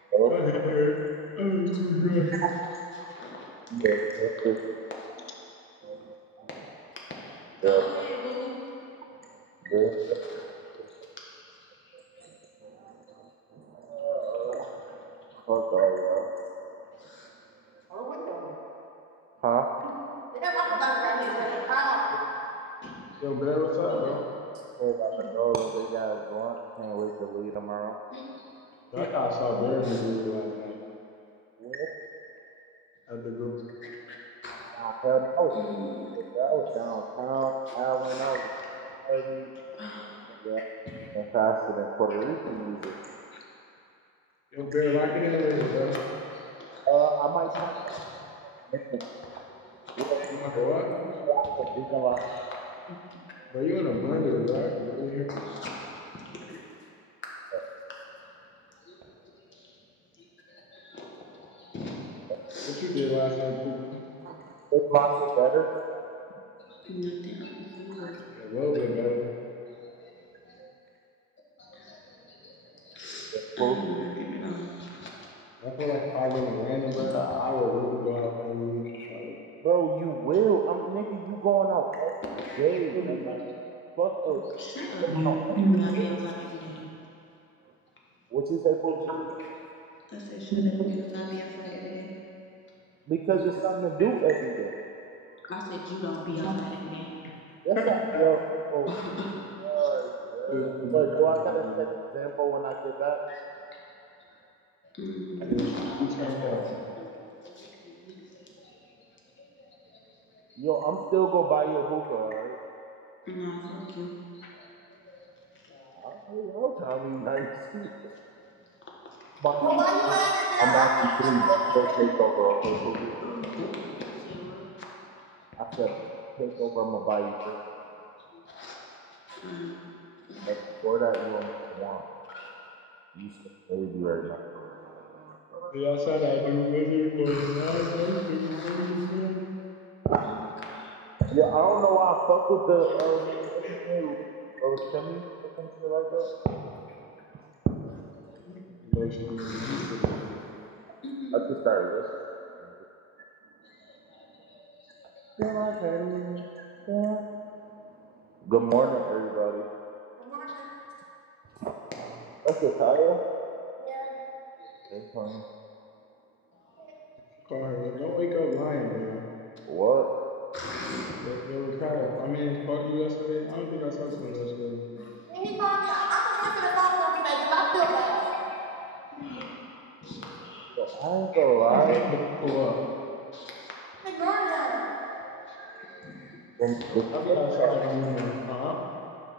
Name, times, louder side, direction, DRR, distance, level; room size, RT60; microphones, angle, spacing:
voice 1, 0.3-0.9 1.4-2.3 23.2-24.2 28.9-30.8 33.1-33.5 43.3-43.4 44.5-45.9 50.5-50.9 53.5-55.3 62.8-64.0 68.4-69.5 75.6-79.3 97.8-97.9 98.1-98.4 100.5-100.7 101.5-101.8 105.4-105.6 106.0-106.6 135.7-139.4 148.8-150.1 167.5-169.2 171.2-174.8 179.2-179.4 181.7-182.2 182.4-182.7 186.9-188.7, left 3 dB, 90° left, 1 dB, 0.8 m, -28 dB
voice 2, 2.1-2.6 2.9-3.9 5.0-5.3 7.1-8.6 9.7-10.4 10.9-12.3 14.6-14.7 15.3-15.4 16.9-17.3 20.6-21.8 22.8-23.2 23.8-24.2 28.1-28.5 29.0-29.1 29.8-30.0 34.1-34.2 34.4-34.7 35.5-36.2 36.8-37.0 37.3-39.2 39.7-41.2 42.5-42.9 44.8-46.0 46.3-47.1 47.4-48.2 49.3-50.3 52.1-53.2 55.3-56.9 57.2-58.4 58.7-59.9 60.1-63.4 63.8-64.7 65.1-65.3 66.6-68.3 69.7-70.6 71.6-75.3 75.8-76.0 76.3-76.4 76.7-77.5 78.9-79.1 82.2-82.8 84.4-86.8 89.4-89.5 90.1-92.1 93.3-93.5 94.0-94.1 95.4-97.6 98.9-99.4 99.8-99.9 103.3-103.4 104.2-104.3 104.8-110.7 113.2-116.2 117.8-119.7 120.0-120.1 121.0-121.1 122.6-122.8 123.2-125.4 125.7-125.9 126.5-126.7 127.1-127.9 128.2-128.8 129.3-129.8 130.2-130.7 132.3-132.5 136.2-136.4 137.3-139.1 140.2-141.0 141.3-141.4 142.8-143.8 144.0-144.1 144.8-144.9 146.2-146.3 147.6-148.6 149.4-150.4 151.0-151.5 152.2-152.3 153.6-156.0 160.5-160.6 164.0-164.1 164.6-165.4 166.5-166.9 170.5-171.3 171.7-172.1 174.1-174.3 174.9-176.1 176.4-176.5 177.8-177.9 178.5-179.5 180.0-181.0 181.3-181.4 181.9-182.0 182.4-182.7 183.3-184.3 185.1-187.3 187.6-188.3, left 1 dB, 30° left, -2 dB, 1.7 m, -41 dB
voice 3, 3.7-4.6 5.8-6.5 7.6-7.8 9.7-10.2 12.6-13.0 13.5-15.0 15.5-16.3 19.4-19.6 24.8-27.9 31.6-31.9 34.8-35.5 36.3-38.4 39.0-39.5 40.4-40.6 41.1-42.4 46.9-47.5 48.7-49.0 51.3-51.4 51.8-52.2 64.3-64.4 64.7-65.7 68.0-68.1 70.6-70.7 73.6-74.1 79.6-82.1 82.6-83.2 84.0-84.4 85.2-85.3 88.3-89.1 93.1-94.7 97.6-98.4 98.7-98.9 99.6-103.2 110.6-112.6 116.0-117.9 119.4-119.6 120.6-120.9 121.2-122.7 125.8-125.9 126.4-127.3 130.4-130.6 130.8-131.4 131.8-132.0 133.2-133.3 133.7-135.7 140.0-140.2 141.2-143.2 143.9-144.1 144.6-146.6 147.7-147.8 151.7-152.0 155.4-156.4 156.9-157.2 158.4-159.6 161.6-161.7 162.4-163.2 164.9-165.4 169.7-170.1 180.8-182.0 185.6-185.8 186.6-186.7 187.3-187.7, right 7 dB, 25° right, 3 dB, 0.4 m, -26 dB
voice 4, 17.9-18.5 20.3-22.0 50.9-51.0 54.1-54.4 82.9-83.4 85.1-86.2 88.9-89.0 90.5-90.9 96.3-96.5 100.6-100.7 101.1-101.2 108.1-108.2 119.6-120.9 121.2-121.6 121.8-122.0 160.2-160.7 163.8-164.1 166.8-166.9 175.3-178.3 184.0-184.8, right 3 dB, 55° right, -1 dB, 1.5 m, -26 dB
9.3 x 5.7 x 4.4 m, 2.7 s
figure-of-eight pair, 60°, 41 cm